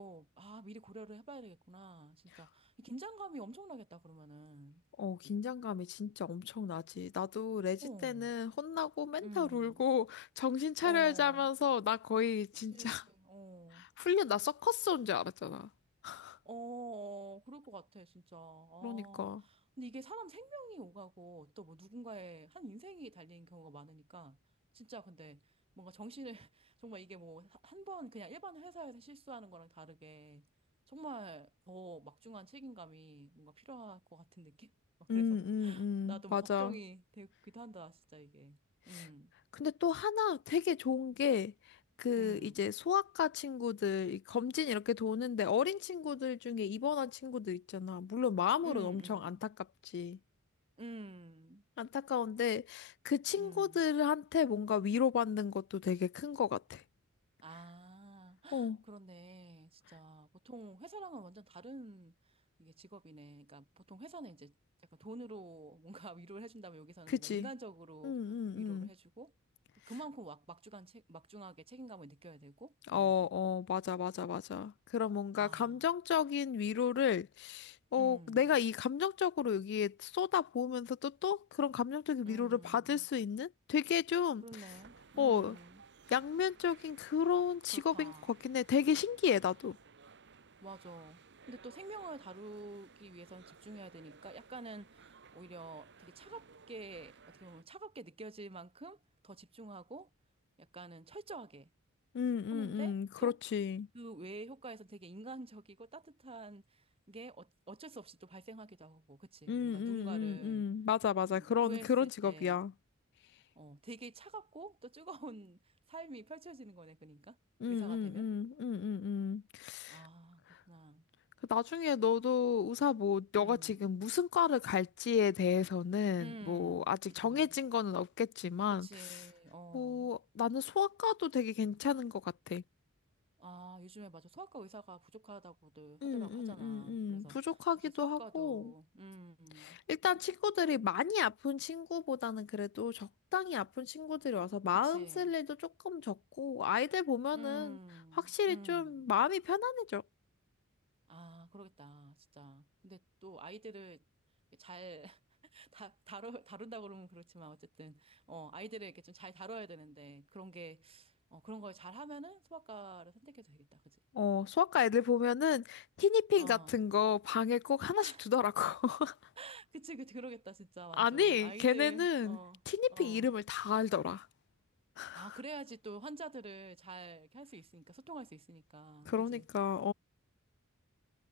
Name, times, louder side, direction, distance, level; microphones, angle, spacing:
voice 1, 0.0-4.8 7.8-8.3 9.2-9.8 10.8-11.5 12.7-13.9 16.4-24.4 24.7-25.4 25.8-30.5 30.9-34.7 35.0-38.6 38.9-39.3 42.2-42.7 48.6-49.4 50.8-51.6 53.3-53.8 57.4-62.1 62.6-64.5 64.9-69.3 69.9-73.2 75.4-75.9 78.0-78.5 82.2-83.0 84.4-85.8 87.7-88.3 90.6-100.1 100.6-101.7 102.5-103.4 103.9-110.6 111.3-112.6 113.5-117.4 117.7-118.3 119.9-121.0 123.4-123.8 126.2-126.9 127.2-127.5 128.8-130.2 133.4-137.4 138.0-139.8 144.7-145.3 147.3-149.1 151.1-154.0 154.6-155.2 155.5-164.0 166.4-166.8 168.0-168.2 169.4-172.6 172.9-173.3 175.1-179.5, right 2 dB, 30° right, 1.5 m, -49 dB
voice 2, 5.0-13.0 13.8-15.7 16.0-16.4 18.8-19.4 35.1-36.8 38.9-39.1 39.5-49.5 49.8-50.2 51.8-56.8 58.5-58.8 67.1-67.5 68.0-68.9 72.9-84.6 85.2-85.6 86.1-89.8 102.1-103.9 109.5-112.7 117.6-120.1 120.5-120.6 121.5-129.2 129.7-132.6 136.0-138.7 139.6-147.8 148.2-150.0 164.1-169.2 171.0-172.4 172.7-174.3 175.0-175.4 179.1-179.9, left 8 dB, 55° left, 0.3 m, -33 dB
sound 1, 84.7-97.6, right 5 dB, 55° right, 1.5 m, -59 dB
head